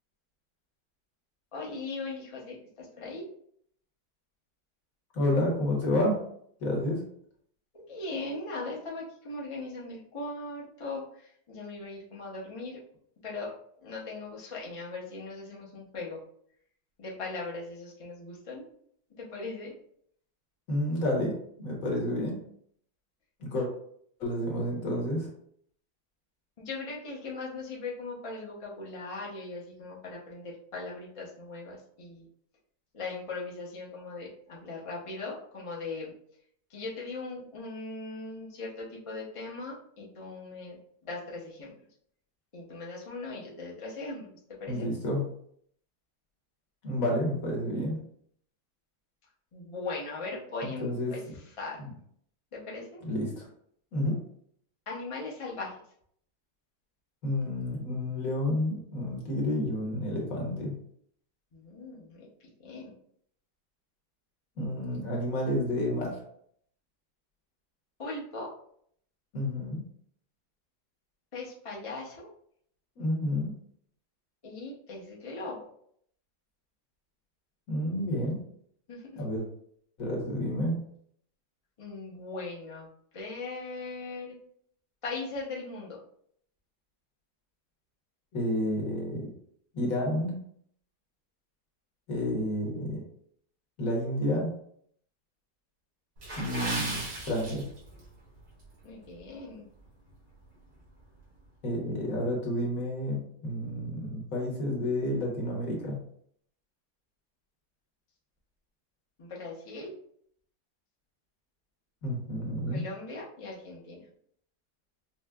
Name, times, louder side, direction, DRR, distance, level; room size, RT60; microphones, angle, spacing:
voice 1, 1.5-3.3 7.7-12.8 13.2-13.5 13.8-16.2 17.0-18.6 19.2-19.7 26.6-32.2 32.9-36.1 36.7-40.8 41.0-41.7 42.5-44.3 44.6-44.9 49.5-51.2 51.6-51.8 52.5-53.0 54.9-55.7 61.5-62.3 62.6-62.9 68.0-68.5 71.3-72.3 74.4-75.7 78.9-79.2 81.8-82.9 83.1-84.4 85.0-86.0 98.8-99.7 109.2-109.9 112.7-114.1, left 3 dB, 40° left, -4 dB, 0.5 m, -39 dB
voice 2, 5.1-6.2 6.6-7.0 20.7-22.4 23.4-23.7 24.2-25.3 44.7-45.2 46.8-48.0 50.6-51.1 51.8-51.9 53.0-53.5 53.9-54.2 57.2-60.7 64.6-66.2 69.3-69.8 73.0-73.5 77.7-78.4 79.2-79.5 80.0-80.8 88.3-89.3 89.7-90.4 92.1-93.0 93.8-94.5 96.3-97.6 101.6-106.0 112.0-112.8, left 1 dB, 60° left, -1 dB, 1.4 m, -30 dB
Water / Splash splatter, 96.2-98.1 98.4-98.6 99.2-99.4 99.9-100.0, right 1 dB, 65° right, 2.1 m, -36 dB
5.9 x 2.1 x 2.3 m, 0.65 s
omnidirectional pair, 1.8 m